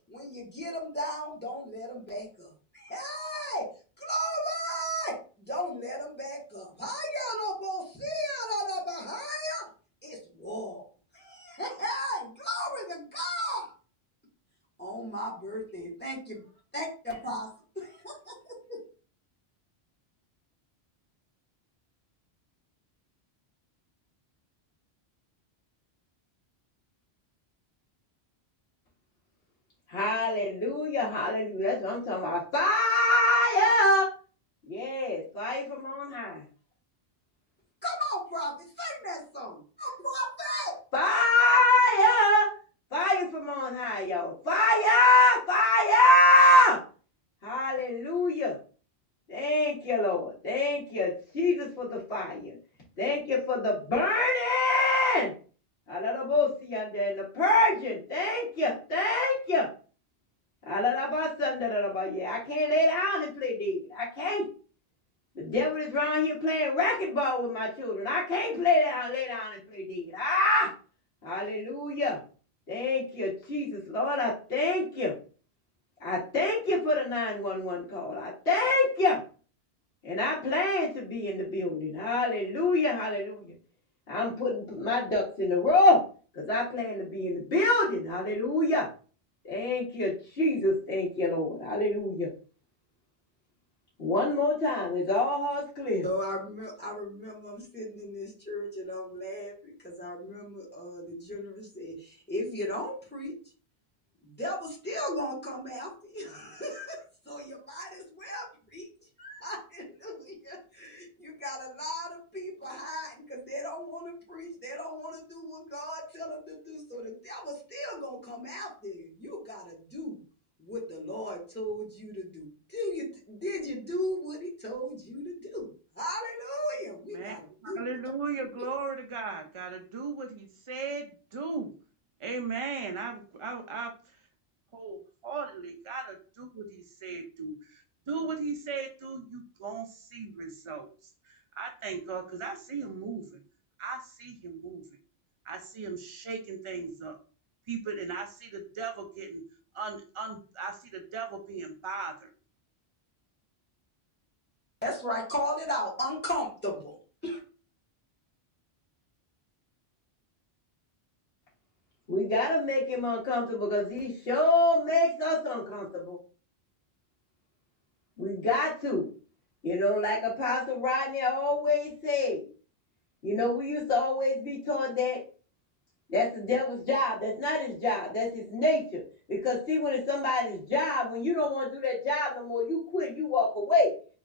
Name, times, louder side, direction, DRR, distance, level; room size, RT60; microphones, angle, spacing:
voice 1, 0.1-3.7 4.0-9.7 10.0-10.8 11.1-13.7 14.8-16.4 16.7-18.3 37.8-40.8 96.0-103.3 104.2-108.9 109.2-120.2 120.6-125.7 125.9-127.8 128.6-128.7 154.8-157.0 157.2-157.4, equal, 10° left, -5 dB, 1.7 m, -36 dB
voice 2, 29.9-34.1 34.6-36.4 40.9-42.5 42.9-46.8 47.4-48.6 49.3-52.5 53.0-55.3 55.9-59.7 60.7-64.4 65.3-70.7 71.2-72.2 72.7-75.1 76.0-79.2 80.0-83.5 84.1-86.0 86.3-88.9 89.4-92.3 94.0-96.1 162.1-166.2 168.2-169.1 169.6-172.5 173.2-175.2 176.1-179.0 179.3-183.9, left 2 dB, 70° left, -6 dB, 1.5 m, -26 dB
voice 3, 127.6-131.7 132.2-133.9 134.7-135.0 135.2-137.5 138.1-139.9 140.1-140.9 141.6-143.2 143.8-144.8 145.5-147.2 147.7-149.4 149.8-152.1, right 4 dB, 55° right, 4 dB, 0.3 m, -37 dB
3.8 x 3.8 x 2.4 m, 0.38 s
omnidirectional pair, 1.1 m